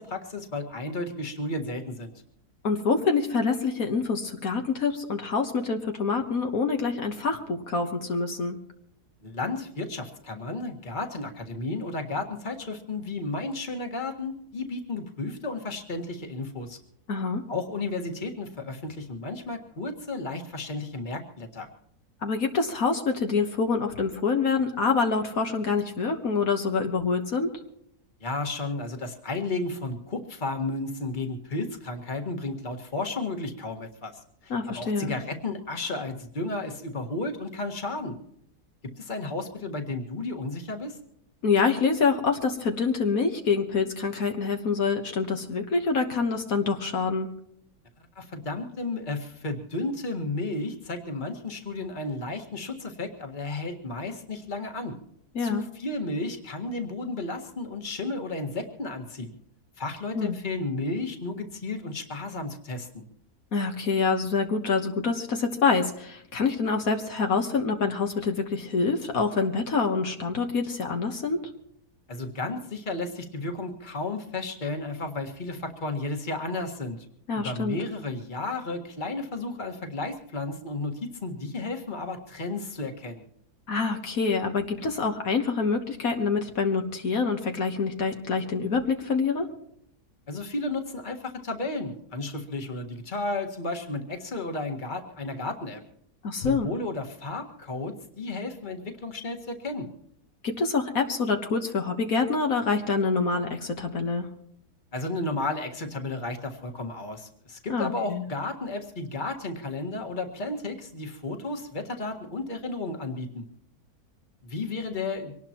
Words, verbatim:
Praxis, weil eindeutige Studien selten sind. Und wo finde ich verlässliche Infos zu Gartentipps und Hausmitteln für Tomaten, ohne gleich ein Fachbuch kaufen zu müssen? Landwirtschaftskammern, Gartenakademien oder Gartenzeitschriften wie Mein schöner Garten, die bieten geprüfte und verständliche Infos. Aha. Auch Universitäten veröffentlichen manchmal kurze, leicht verständliche Merkblätter. Aber gibt es Hausmittel, die in Foren oft empfohlen werden, aber laut Forschung gar nicht wirken oder sogar überholt sind? Ja, schon, also das Einlegen von Kupfermünzen gegen Pilzkrankheiten bringt laut Forschung wirklich kaum etwas. Ah, Aber auch verstehe. Zigarettenasche als Dünger ist überholt und kann schaden. Gibt es ein Hausmittel, bei dem du dir unsicher bist? Ja, ich lese ja auch oft, dass verdünnte Milch gegen Pilzkrankheiten helfen soll. Stimmt das wirklich oder kann das dann doch schaden? Ah, Verdammte, äh, verdünnte Milch zeigt in manchen Studien einen leichten Schutzeffekt, aber der hält meist nicht lange an. Zu Ja. viel Milch kann den Boden belasten und Schimmel oder Insekten anziehen. Fachleute Hm. empfehlen Milch nur gezielt und sparsam zu testen. Ja, okay, ja, sehr gut. Also gut, dass ich das jetzt weiß. Kann ich denn auch selbst herausfinden, ob ein Hausmittel wirklich hilft, auch wenn Wetter und Standort jedes Jahr anders sind? Also ganz sicher lässt sich die Wirkung kaum feststellen, einfach weil viele Faktoren jedes Jahr anders sind. Ja, Über stimmt. mehrere Jahre kleine Versuche an Vergleichspflanzen und Notizen, die helfen aber Trends zu erkennen. Ah, okay, aber gibt es auch einfache Möglichkeiten, damit ich beim Notieren und Vergleichen nicht gleich gleich den Überblick verliere? Also viele nutzen einfache Tabellen, handschriftlich oder digital, zum Beispiel mit Excel oder ein Garten, einer Garten-App. Ach so. Symbole oder Farbcodes, die helfen, Entwicklung schnell zu erkennen. Gibt es auch Apps oder Tools für Hobbygärtner oder reicht da eine normale Excel-Tabelle? Also eine normale Excel-Tabelle reicht da vollkommen aus. Es gibt Ah, aber auch okay. Garten-Apps wie Gartenkalender oder Plantix, die Fotos, Wetterdaten und Erinnerungen anbieten. Wie wäre der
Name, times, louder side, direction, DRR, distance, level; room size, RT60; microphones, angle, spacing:
voice 1, 0.0-2.1 9.2-16.8 17.5-21.7 28.2-34.1 34.4-38.2 39.0-41.0 48.2-55.0 55.4-59.4 59.8-63.1 72.1-77.1 77.4-83.3 90.3-95.8 96.4-99.9 104.9-113.4 114.4-115.4, left 2 dB, 30° left, 4 dB, 1.9 m, -33 dB
voice 2, 2.6-8.6 17.1-17.4 22.2-27.5 34.5-35.1 41.4-47.3 55.4-55.6 60.1-60.4 63.5-71.4 77.3-77.8 83.7-89.5 96.2-96.7 100.4-104.3 107.7-108.2, left 4 dB, 65° left, 3 dB, 1.7 m, -26 dB
24.5 x 19.0 x 3.0 m, 0.71 s
omnidirectional pair, 1.6 m